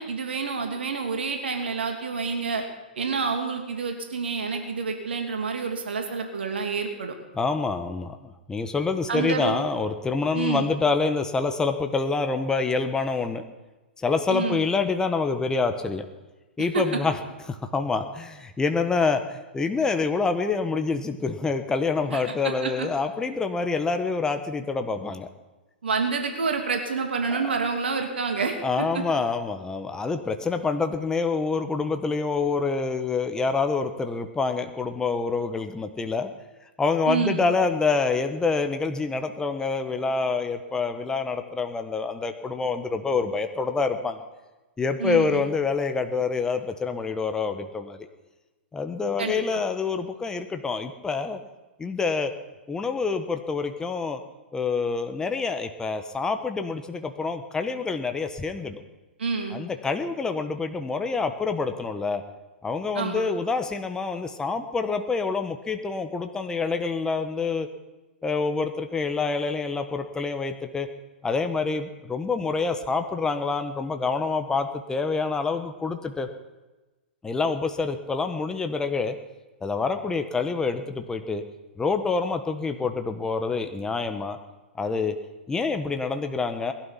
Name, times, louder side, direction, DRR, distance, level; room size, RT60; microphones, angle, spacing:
voice 1, 0.0-2.6 3.0-7.1 9.1-9.7 10.3-10.7 14.3-14.7 16.6-16.8 22.1-22.2 22.6-22.7 25.8-28.6 37.1-37.5 45.0-45.4 49.2-49.6 59.2-59.6 62.9-63.3, right 5 dB, 75° right, 4 dB, 2.8 m, -28 dB
voice 2, 7.3-13.4 14.0-16.0 16.6-17.1 17.5-25.3 27.3-27.4 28.6-36.3 36.8-44.2 44.8-48.0 48.7-51.4 51.8-52.3 52.7-54.2 54.5-58.8 59.5-62.2 62.6-67.7 68.2-70.9 71.2-76.3 77.2-79.1 79.6-81.4 81.8-84.4 84.8-85.1 85.5-86.7, left 4 dB, 10° left, 6 dB, 1.4 m, -27 dB
20.5 x 12.0 x 5.9 m, 1.1 s
hypercardioid pair, 115°, 6 cm